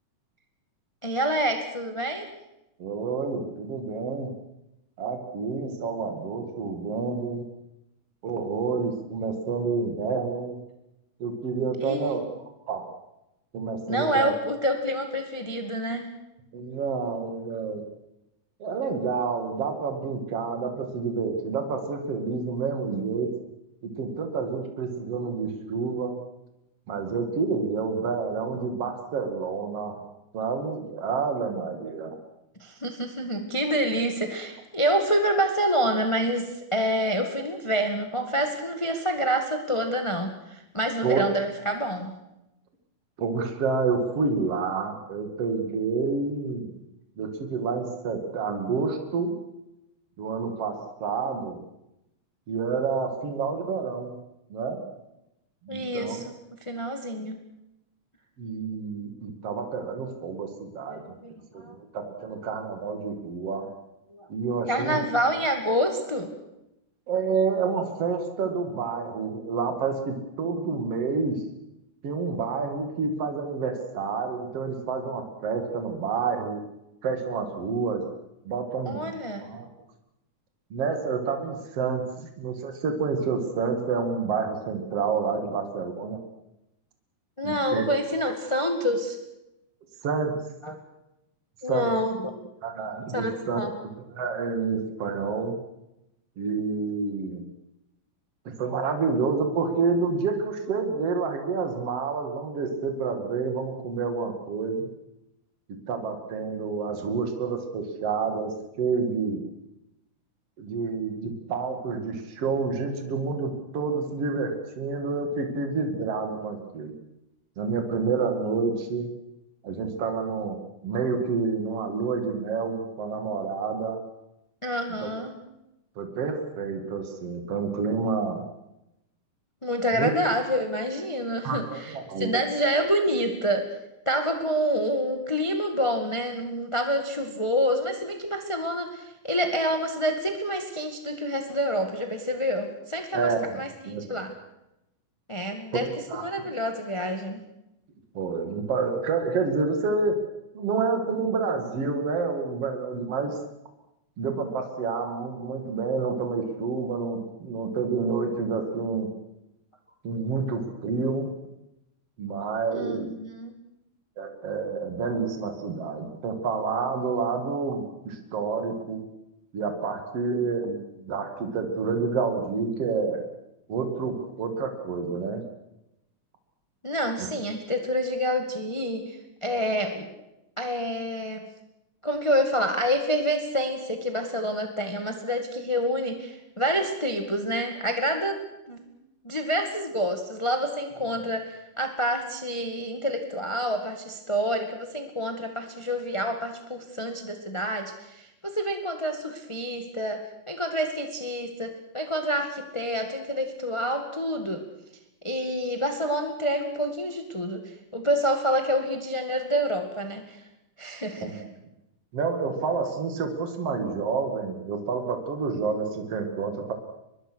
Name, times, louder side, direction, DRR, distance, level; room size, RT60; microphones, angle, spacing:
voice 1, 1.0-2.3 11.8-12.2 13.9-16.1 32.6-42.1 55.7-56.3 56.6-57.4 60.9-61.7 64.1-64.3 64.7-66.3 78.8-79.5 87.4-89.2 90.6-90.7 91.6-92.3 93.1-93.7 124.6-125.4 129.6-133.7 134.0-144.3 145.3-145.9 146.2-147.4 162.7-163.5 176.8-180.0 180.6-181.4 182.0-188.4 188.7-188.9 189.2-200.2 200.5-204.6 205.2-207.6 207.9-210.4 210.8-211.4, equal, 15° left, 5 dB, 1.4 m, -27 dB
voice 2, 2.8-4.3 5.0-7.4 8.2-10.6 11.2-12.8 13.5-14.3 16.5-17.9 18.6-23.3 23.8-26.2 26.9-30.0 30.3-32.1 41.0-41.2 43.2-46.7 47.2-49.3 50.2-50.7 51.0-51.6 52.5-54.1 54.5-54.8 55.6-56.2 58.4-61.2 61.5-61.6 61.9-63.7 64.3-65.0 67.1-71.4 72.0-76.6 77.0-78.0 78.5-79.1 79.4-79.7 80.7-82.0 82.4-86.2 87.4-87.8 90.0-90.3 91.7-91.9 92.6-93.6 94.1-95.5 96.4-97.4 98.4-104.9 105.9-109.4 110.6-116.9 117.6-119.1 119.6-120.6 120.8-124.0 125.0-125.1 126.0-128.4 129.9-130.3 131.4-132.4 143.1-143.6 143.8-144.2 145.7-146.3 148.1-150.1 150.5-153.4 154.2-159.1 160.0-161.3 162.2-163.1 164.2-169.0 169.5-173.2 173.7-175.4 177.2-177.3 211.2-211.4 212.1-216.7, right 5 dB, 50° right, 5 dB, 3.2 m, -28 dB
24.0 x 22.0 x 6.4 m, 0.89 s
omnidirectional pair, 3.6 m